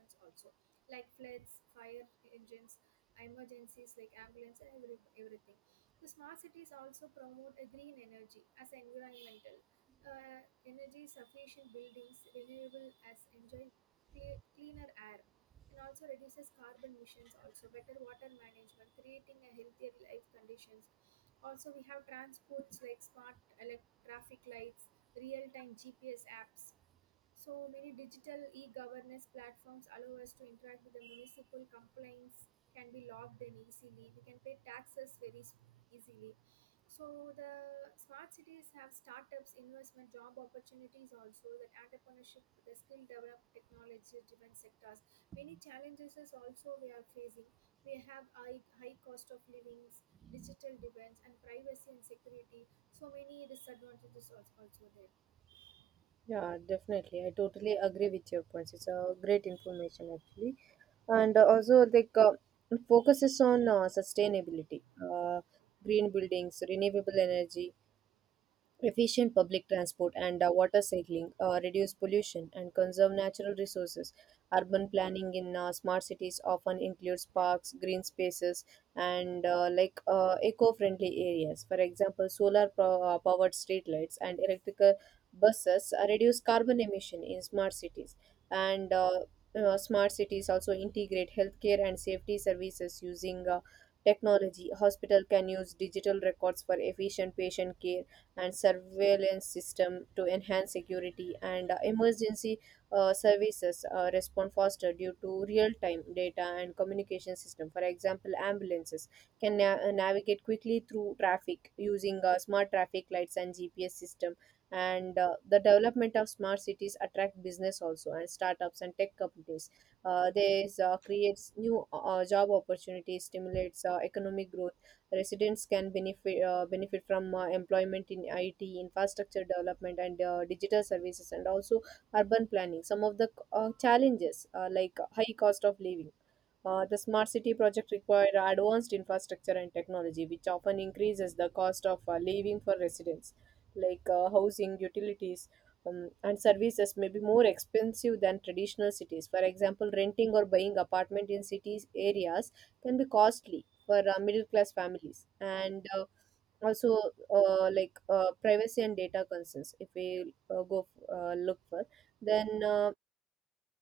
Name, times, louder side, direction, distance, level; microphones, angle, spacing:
voice 1, 0.9-1.5 1.8-2.7 3.2-5.4 6.0-9.6 10.0-13.7 14.1-15.2 15.7-18.7 19.0-20.8 21.4-24.7 25.2-26.5 27.5-32.3 32.7-35.5 35.9-36.3 37.0-42.3 42.7-43.4 43.7-44.5 44.8-45.0 45.4-47.5 47.8-49.9 50.3-52.6 53.0-55.1 55.5-55.8 59.6-59.9, right 16 dB, 85° right, 6.0 m, -53 dB
voice 2, 56.3-60.7 61.1-62.4 62.7-65.4 65.8-67.7 68.8-74.2 74.5-88.1 88.5-89.3 89.5-119.7 120.0-136.1 136.6-143.2 143.8-145.5 145.9-153.6 153.9-155.1 155.4-156.1 156.6-162.9, right 9 dB, 55° right, 0.8 m, -32 dB
hypercardioid pair, 55°, 0 cm